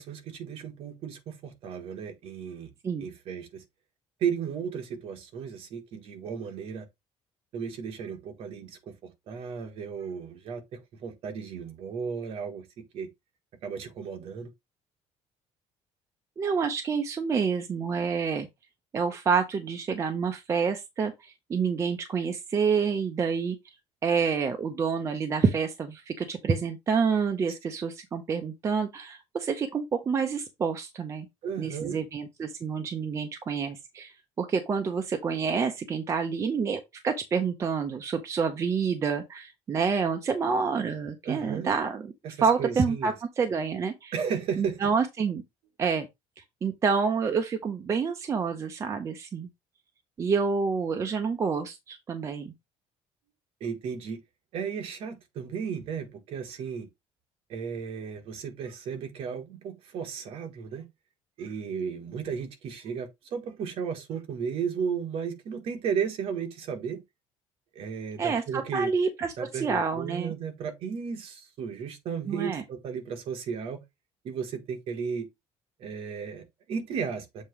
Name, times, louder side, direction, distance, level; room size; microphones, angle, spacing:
voice 1, 0.0-2.7 3.0-3.6 4.2-6.9 7.5-13.1 13.6-14.5 31.4-32.0 41.2-41.7 42.2-43.1 44.1-44.8 53.6-54.2 54.5-56.9 57.5-60.8 61.4-67.0 67.7-68.9 69.4-73.8 74.2-75.3 75.8-77.4, right 6 dB, 50° right, 1.5 m, -34 dB
voice 2, 16.4-18.5 18.9-23.6 24.0-31.3 31.6-42.0 42.4-44.1 44.6-45.4 45.8-46.1 46.6-49.5 50.2-52.5 68.2-70.3 72.3-72.6, right 5 dB, 25° right, 0.6 m, -28 dB
7.4 x 2.9 x 4.7 m
cardioid pair, 175°, 12 cm